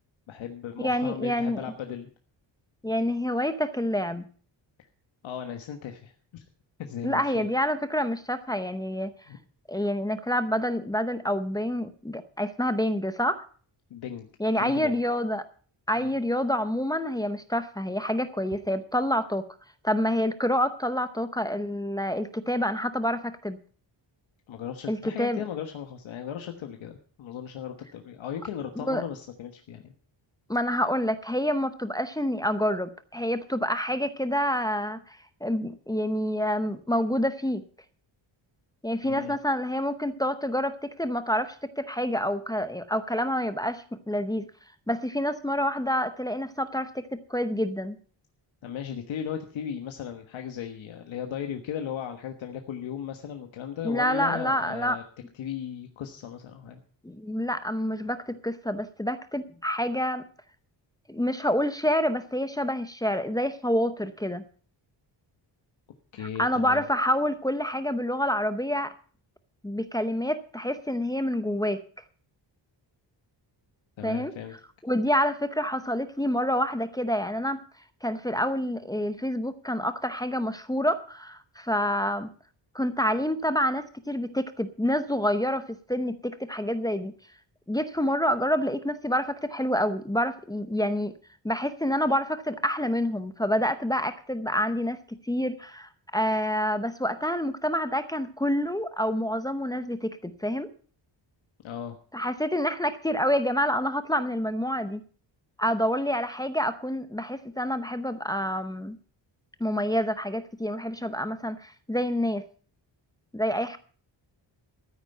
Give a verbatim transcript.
بحب مؤخرا يعني بقيت بحب يعني العب بدل. يعني هوايتك اللعب؟ اه انا انسان تافه زي ما انت لا، هي دي شايف. على فكرة مش تافهة يعني. يعني انك تلعب بدل بدل او بينج، اسمها بينج صح؟ بينج. يعني بينج اي بونج. رياضة، اي مم. رياضة عموما هي مش تافهة، هي حاجة كويسة، هي بتطلع طاقة. طب ما هي القراءة بتطلع طاقة، ال- الكتابة، انا حتى بعرف اكتب. ما جربتش أكتب. في حاجات كده الكتاب، ما جربتش اعملها خالص يعني، ما جربتش اكتب قبل كده، ما اظنش انا جربت اكتب قبل كده، او يمكن جربتها ب... مره بس ما كانتش فيها يعني. ما انا هقول لك، هي ما بتبقاش اني اجرب، هي بتبقى حاجة كده يعني موجودة فيك. يعني في ناس امم. مثلا اللي هي ممكن تقعد تجرب تكتب ما تعرفش تكتب حاجة، او ك... او كلامها ما يبقاش لذيذ. بس في ناس مرة واحدة تلاقي نفسها بتعرف تكتب كويس جدا. طب ماشي، تكتبي اللي هو تكتبي مثلا حاجه زي اللي هي دايري وكده، اللي هو على الحاجات اللي بتعمليها كل يوم مثلا والكلام ده، لا ولا لا لا آه لا بتكتبي قصه مثلا او حاجه؟ لا، مش بكتب قصة، بس بكتب حاجة. مش هقول شعر، بس هي شبه الشعر، زي خواطر كده. اوكي انا بعرف تمام. احول كل حاجة باللغة العربية بكلمات تحس ان هي من جواك. تمام فاهم؟ فهمت. ودي على فكرة حصلت لي مرة واحدة كده. يعني انا كان في الاول الفيسبوك كان اكتر حاجة مشهورة، فكنت عليه متابعة ناس كتير بتكتب، ناس صغيرة في السن بتكتب حاجات زي دي. جيت في مرة اجرب لقيت نفسي بعرف اكتب حلو قوي، بعرف يعني بحس ان انا بعرف اكتب احلى منهم، فبدأت بقى اكتب، بقى عندي ناس كتير. آه بس وقتها المجتمع ده كان كله او معظمه ناس بتكتب، فاهم؟ اه فحسيت ان احنا كتير قوي يا جماعة، لا انا هطلع من المجموعة دي، ادور لي على حاجة اكون بحس ان انا بحب ابقى مميزة في حاجات كتير، ما بحبش ابقى مثلا زي الناس، زي اي حد.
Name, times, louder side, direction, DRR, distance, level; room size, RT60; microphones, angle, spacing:
voice 1, 0.3-2.1 4.8-4.9 5.2-6.4 6.8-7.5 9.3-9.4 13.9-14.3 14.5-15.0 16.0-16.1 24.5-29.9 39.0-39.3 48.6-55.0 55.3-56.8 66.1-66.8 74.0-74.6 101.6-102.0, left 9 dB, 85° left, 5 dB, 1.4 m, -36 dB
voice 2, 0.8-1.6 2.8-4.3 7.0-9.1 9.7-13.5 14.4-15.5 15.9-19.5 19.8-23.6 24.9-25.4 28.8-29.0 30.5-37.6 38.8-44.5 44.9-47.0 47.3-48.0 53.8-55.0 57.0-60.2 61.1-64.4 66.2-68.9 69.6-71.8 74.0-74.3 74.8-77.6 78.0-82.3 82.7-87.1 87.7-91.1 91.4-95.0 95.2-100.7 102.1-105.0 105.6-109.0 109.6-112.5 113.3-113.8, equal, 10° left, 10 dB, 0.7 m, -27 dB
13.5 x 9.6 x 5.6 m, 0.43 s
wide cardioid pair, 160°, 45 cm